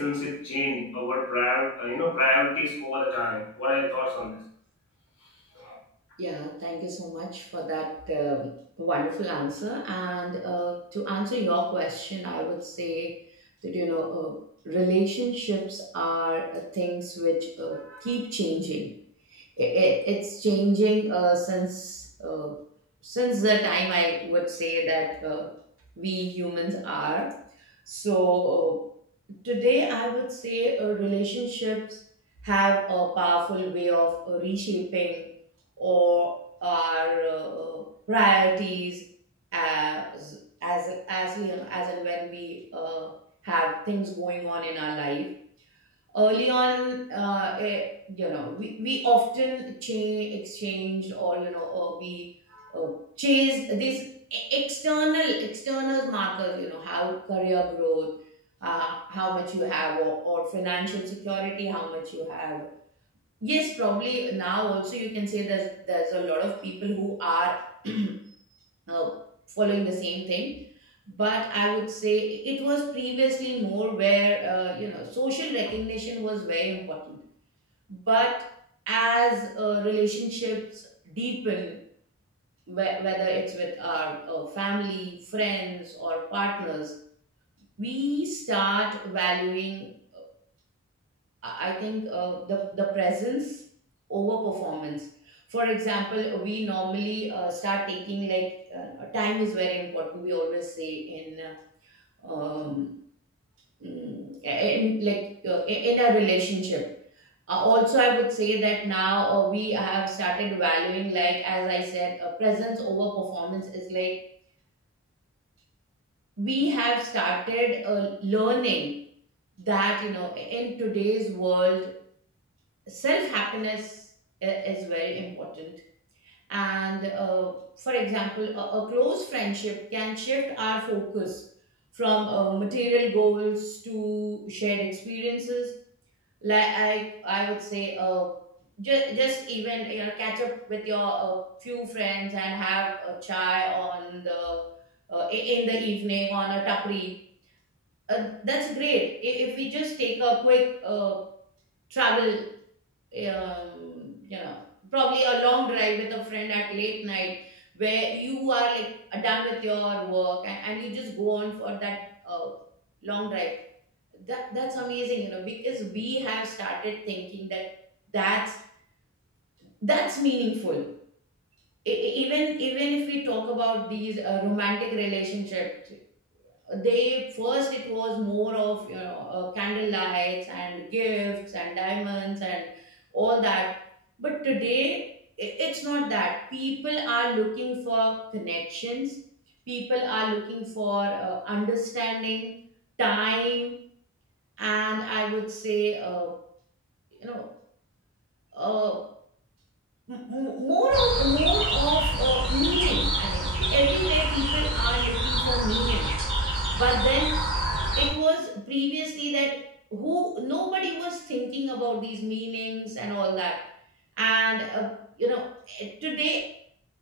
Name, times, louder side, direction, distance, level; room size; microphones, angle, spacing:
voice 1, 0.0-4.4 5.5-5.8, left 2 dB, 70° left, 1.0 m, -27 dB
voice 2, 6.2-13.1 13.6-18.9 19.3-22.6 23.0-25.5 26.0-27.4 27.9-28.9 29.4-32.0 32.4-35.3 35.8-39.0 39.5-43.1 43.4-45.3 46.1-47.9 48.2-58.2 58.6-62.7 63.4-68.2 68.9-69.2 69.6-70.6 71.2-77.2 77.9-78.5 78.9-81.8 82.7-86.9 87.8-90.2 91.4-93.6 94.1-95.1 95.5-101.6 102.2-102.9 103.8-106.9 107.5-114.2 116.4-119.0 119.7-121.9 122.9-124.0 124.4-125.8 126.5-131.4 132.0-135.7 136.4-138.4 138.8-144.7 145.1-147.2 148.1-151.2 151.9-152.5 153.1-154.6 154.9-162.5 163.0-163.6 164.3-167.7 168.1-168.6 169.8-170.9 171.9-175.8 176.7-182.7 183.1-183.8 184.2-185.1 185.4-189.2 189.7-192.6 193.0-193.8 194.6-196.4 197.2-197.5 198.5-199.1 200.1-206.2 206.7-207.4 208.0-209.6 209.9-213.7 214.2-216.4, right 2 dB, 80° right, 0.6 m, -27 dB
sound 1, 200.9-208.1, right 1 dB, 25° right, 1.0 m, -26 dB
2.7 x 2.5 x 2.5 m
head